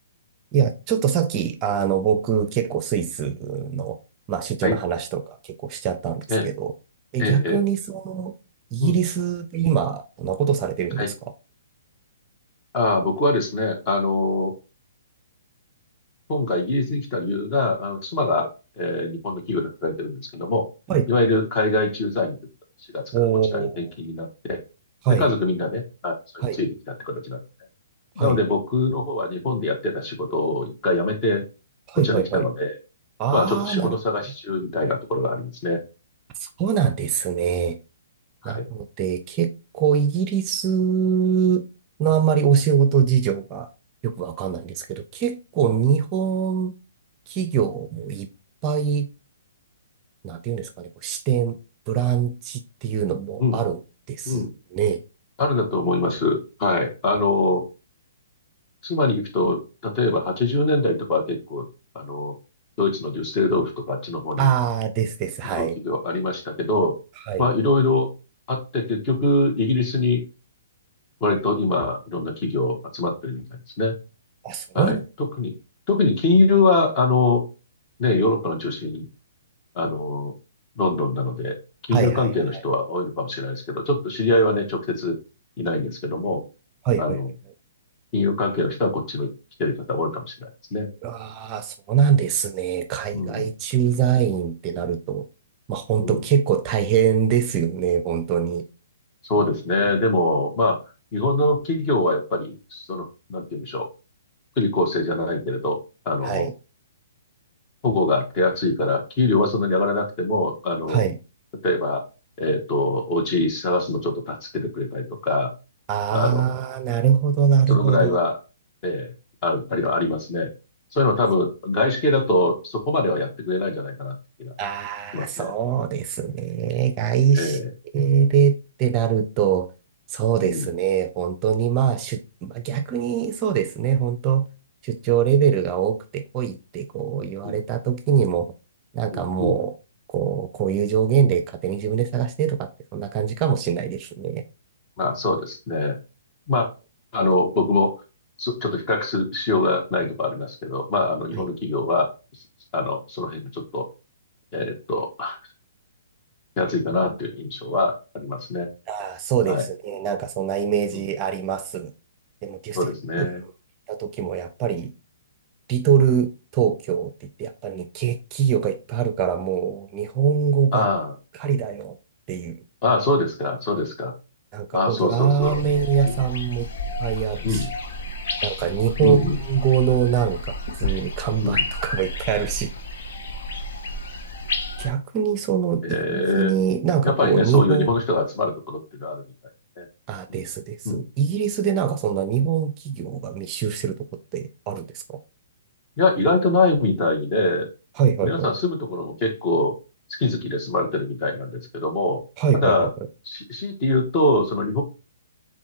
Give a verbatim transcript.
いや、ちょっとさっき、あの、僕結構スイスの、まあ、出張のはい。話とか結構しちゃったんでええ、すけど、え、ええ、ええ逆にその、イギリうん。スで今、どんなことされてるんはい。ですか？ああ、僕はですね、あの、今回イギリスに来た理由が、あの、妻が、えー日本の企業で働いてるんですけども、はい。いわゆる海外駐在員という形でしがつからこちらに転おー、勤になって、で、家はい。族みんなね、あ、それにつはい。いてきたって形なんですね。なのではい。僕の方は日本でやってた仕事を一回辞めて、はい。こちらに来たはい。ので、まあちょっとあー、仕事なるほど。探し中みたいなところがありますね。そうなんですね。なはい。ので、結構イギリスのあんまりお仕事事情がよくわかんないんですけど、結構日本企業もいっぱいなんていうんですかね、こう支店、ブランチっていうのもあるうん。んですうん。ね。あるんだと思います。はい。あの、妻に行くと、例えばはちじゅうねんだいとかは結構、あの、ドイツのデュッセルドルフとかあっちの方にああ、ですです。日はい。本企業ありましたけど、はい。まあいろいろあって結局イギリスに割と今いろんな企業集まってるみたいですね。あ、そうなはい。ん特に、特に金融は、あの、ね、ヨーロッパの中心に、あの、ロンドンなので、金はいは融関係のいはい。人は多いのかもしれないですけど、ちょっと知り合いはね、直接いないんですけども、はいあの、はいはいはい。金融関係の人はこっちに来てる方多いかもしれないですね。ああ、そうなんですね。海うん。外駐在員ってなると、まあ本当うん。結構大変ですよね、本当に。そうですね。でも、まあ、日本の企業はやっぱり、その、なんて言うんでしょう。福利厚生じゃないけれど、あはい。の、保護が手厚いから、給料はそんなに上がらなくても、あの、はい。例えば、えっと、お家探すのちょっと助けてくれたりとか、あの、ああ、なるほど、なるそのぐほど。らいは、えーある、ありありますね。そういうの多分、外資系だとそこまではやってくれないんじゃないかなって気がしああ、ますね。そうですね。外資え系でってなると、そうでーうん、すね。本当にまあ、しゅ、まあ、逆にそうですね。本当、出張レベルが多くて来いってこう言われうん、た時にも、なんかうん、うん。もう、こう、こういう上限で勝手に自分で探してとかって、そんな感じかもしれないですね。まあそうですね。まあ、あの、僕もそちょっと比較するしようがないところありますけど、まあ、あの、日はい。本の企業は、あの、その辺がちょっと、えーっと、手厚いかなという印象はありますね。ああ、そうではい。すね。なんかそんなイメーうん、ジあります。でも、デュッそうですセルドルフね。行った時もやっぱり、リトル東京って言って、やっぱりね、け企業がいっぱいあるから、もう日本語ばっあかりだよっていう。あ、ああ、そうですか、そうですか。なんかああ、ほんとそうそうそラーメン屋さんもいっぱいあるう。うん、し、なんか日うん、本うん。語のなんか普通に看板うんとかもいっぱいあるし、逆にそのえイギリスえ、になんかこうやっぱりね、そういう日本日本、の人が集まるところっていうのはあるみたいですね。あ、ですです。うん。イギリスでなんかそんな日本企業が密集してるとこってあるんですか？いや、意外とないみたいで、はいはいはい。皆さん住むところも結構月々で住まれてるみたいなんですけども、はいただ、はいはいはい。し強いて言うと、その日本、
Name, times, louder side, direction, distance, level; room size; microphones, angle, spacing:
voice 1, 0.5-4.0 4.3-6.7 7.1-8.3 8.7-11.1 20.9-21.1 23.1-23.9 25.0-25.3 26.4-26.6 28.2-28.4 31.9-32.5 33.2-34.0 36.4-37.8 38.4-41.6 42.0-43.7 44.0-46.7 47.3-48.3 48.6-49.1 50.2-51.6 51.9-53.8 54.1-55.0 64.4-65.8 67.3-67.5 74.4-75.0 81.9-82.6 86.8-87.2 91.0-95.2 95.7-98.6 99.4-99.5 106.2-106.5 110.9-111.2 115.9-118.2 124.6-127.6 127.9-129.7 130.1-134.5 134.8-138.5 138.9-139.7 140.1-144.4 151.3-151.5 158.9-161.9 162.4-162.8 163.2-163.3 163.9-164.9 165.7-170.9 171.3-171.9 172.3-172.6 174.5-176.7 177.0-177.7 178.4-180.4 180.8-182.7 184.8-187.9 190.1-194.0 194.3-195.2 198.0-198.5 202.4-202.9, right 8 dB, 30° right, 0.5 m, -23 dB
voice 2, 7.2-7.6 8.8-9.0 11.0-11.1 12.7-14.5 16.3-18.5 18.8-20.6 21.1-22.4 22.9-23.0 23.5-24.6 25.1-27.4 28.1-31.4 32.0-32.8 33.3-35.8 38.4-38.7 53.4-53.6 54.3-54.5 55.4-57.6 58.8-61.6 61.9-62.3 62.8-64.5 65.4-67.0 67.4-68.1 68.5-70.2 71.2-74.0 74.7-75.0 75.4-75.5 75.9-77.4 78.0-79.1 79.7-80.3 80.8-81.6 81.9-85.2 85.6-86.4 87.0-87.3 88.1-89.3 89.6-90.9 93.1-93.5 96.0-96.2 99.3-100.8 101.1-103.9 104.6-105.8 106.0-106.5 107.8-111.0 111.6-112.0 112.4-115.5 116.1-116.5 117.7-118.4 118.8-119.1 119.4-120.5 120.9-124.5 125.1-125.5 127.3-127.7 130.4-130.7 137.4-137.6 139.1-139.6 145.0-146.0 146.5-146.7 147.1-147.9 148.4-152.1 152.7-153.9 154.5-155.4 156.6-158.7 159.5-159.6 160.9-161.0 162.7-163.4 170.7-171.1 172.8-174.1 174.7-175.6 176.1-176.2 177.4-177.7 179.0-179.4 181.4-181.6 185.8-186.5 187.0-189.2 189.8-189.9 190.8-191.1 196.0-197.7 198.2-199.8 200.1-202.2 202.5-202.9 203.3-204.8, left 2 dB, 30° left, 1.4 m, -23 dB
sound 1, 175.4-184.9, left 1 dB, 65° left, 0.9 m, -31 dB
7.0 x 2.5 x 2.9 m
hypercardioid pair, 135°, 0 cm